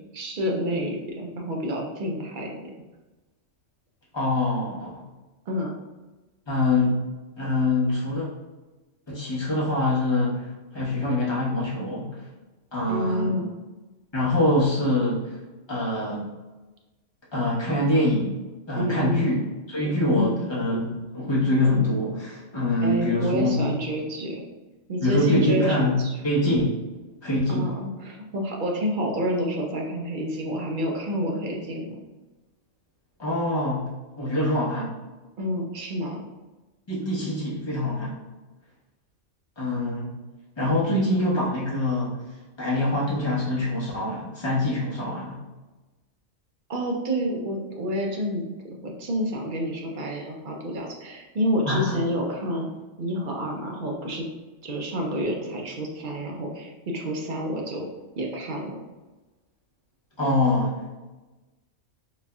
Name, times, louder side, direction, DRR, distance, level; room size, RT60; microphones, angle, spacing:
voice 1, 0.1-2.7 5.5-5.7 12.9-13.5 18.8-19.2 20.1-20.4 22.8-24.4 24.9-26.1 27.5-32.0 35.4-36.2 46.7-52.7 53.0-54.2 54.6-57.9 58.2-58.8, equal, 55° right, 0 dB, 0.5 m, -28 dB
voice 2, 4.1-5.0 6.5-7.0 7.4-8.3 9.1-12.1 12.7-13.4 14.1-15.4 15.7-16.3 17.3-18.4 18.7-19.4 19.7-23.6 25.0-26.0 26.2-26.8 27.2-27.7 33.2-33.9 34.2-34.9 36.9-38.2 39.6-40.1 40.6-42.2 42.6-45.4 51.7-52.0 60.2-60.7, left 1 dB, 25° left, -8 dB, 0.9 m, -24 dB
4.0 x 2.6 x 2.2 m, 1.2 s
omnidirectional pair, 1.4 m